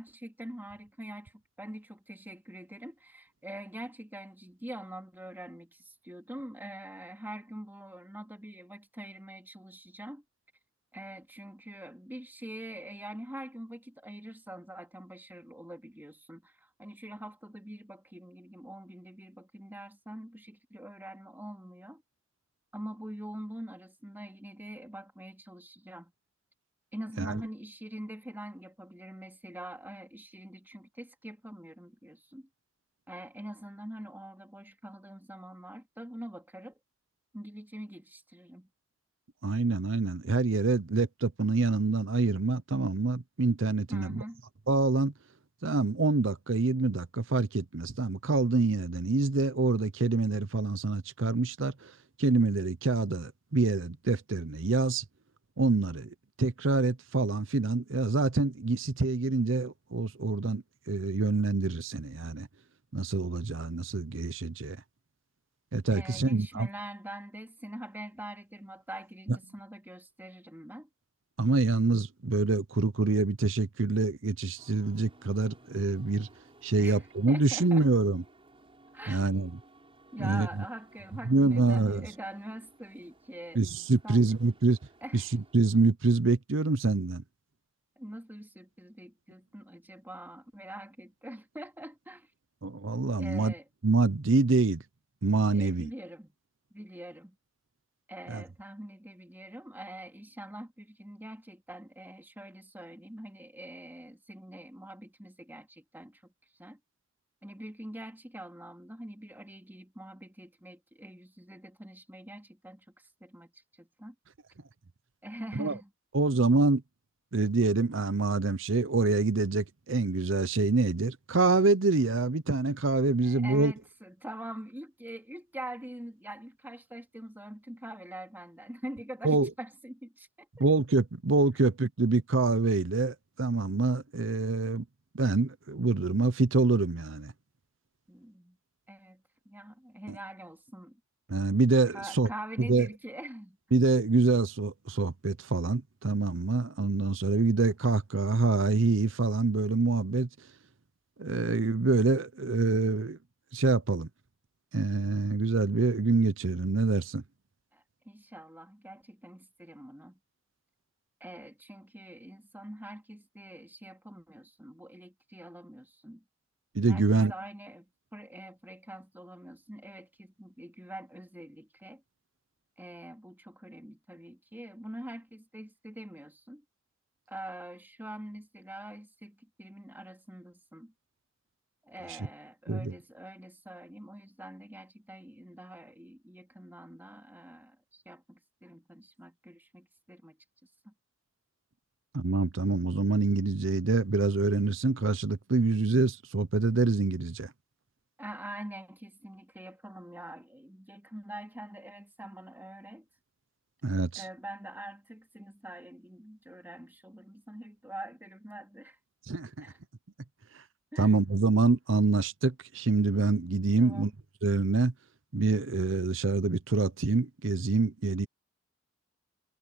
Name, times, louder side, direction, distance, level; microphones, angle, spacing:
voice 1, 0.0-10.2 10.9-22.0 22.7-26.1 26.9-32.5 33.1-36.7 37.3-38.7 43.9-44.4 65.9-70.9 76.8-77.0 77.3-77.9 78.9-79.4 80.1-83.6 84.0-84.3 85.0-85.3 88.0-92.3 93.1-93.6 95.5-96.3 96.7-97.4 98.1-106.3 106.6-106.8 107.4-114.1 115.2-115.9 123.2-130.6 138.1-138.6 138.9-141.0 141.9-143.6 157.7-160.2 161.2-166.2 166.9-172.0 172.8-176.6 177.3-180.9 181.8-190.4 190.8-190.9 198.2-203.0 204.2-209.0 209.6-209.8 210.9-211.1 213.8-214.1, right 1 dB, 10° right, 2.8 m, -44 dB
voice 2, 39.4-44.2 44.7-45.1 45.6-51.9 52.2-55.0 55.6-62.5 62.9-64.8 65.7-66.7 71.4-76.3 76.6-78.2 79.1-79.5 80.2-80.6 81.3-82.1 83.5-84.8 85.1-87.2 92.6-93.5 93.8-94.8 95.2-95.9 98.3-98.4 115.6-115.7 116.1-116.8 117.3-123.7 129.2-129.5 130.6-134.8 135.1-137.3 140.1-140.2 141.3-142.3 142.6-142.9 143.7-150.3 151.2-153.2 153.5-154.1 154.7-157.2 166.7-167.3 182.7-182.9 192.1-197.5 203.8-204.2 209.3-209.6 211.0-214.1 214.4-214.9 215.3-218.3, right 3 dB, 70° right, 0.8 m, -26 dB
sound 1, 74.6-85.9, right 2 dB, 30° right, 6.4 m, -59 dB
head